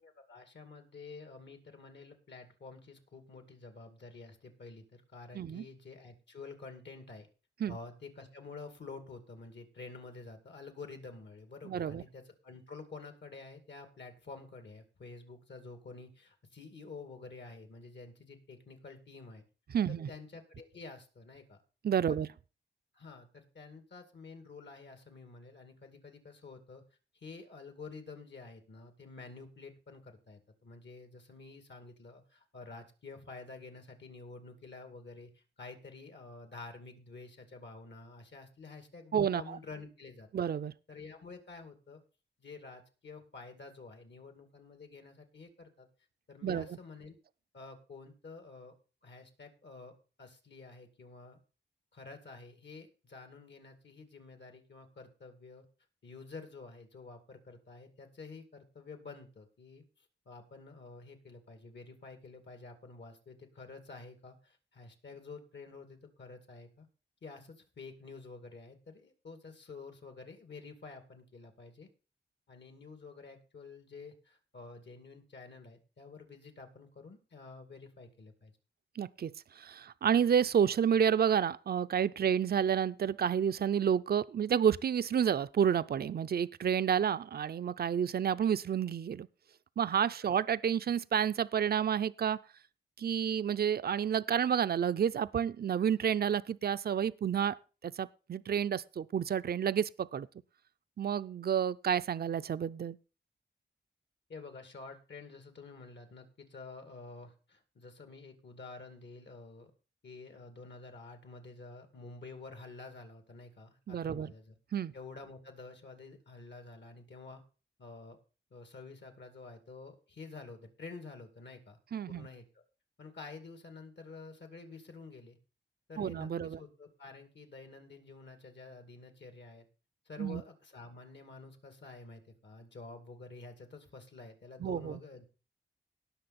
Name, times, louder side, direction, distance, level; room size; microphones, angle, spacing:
voice 1, 0.0-7.3 7.7-19.4 19.9-21.6 22.1-22.2 22.9-26.8 27.1-40.3 40.9-42.0 42.4-45.9 46.3-47.2 47.5-48.7 49.0-49.9 50.2-51.4 51.9-55.6 56.0-59.8 60.3-66.9 67.2-71.9 72.5-78.5 90.3-90.4 104.3-109.7 110.0-114.6 114.9-117.4 117.8-118.2 118.5-121.8 122.1-122.5 123.0-125.4 125.9-129.7 130.1-135.3, left 3 dB, 70° left, 2.3 m, -49 dB
voice 2, 5.3-5.6 7.6-7.8 11.6-12.0 19.7-20.1 21.8-22.3 39.1-39.6 40.3-40.7 46.4-46.8 79.0-89.3 89.8-92.4 93.0-97.6 97.8-100.3 101.0-103.0 113.9-114.3 114.7-114.9 121.9-122.3 126.0-126.6 130.2-130.4 134.6-135.0, right 8 dB, 55° right, 0.5 m, -30 dB
18.0 x 6.2 x 4.2 m
wide cardioid pair, 75°, 19 cm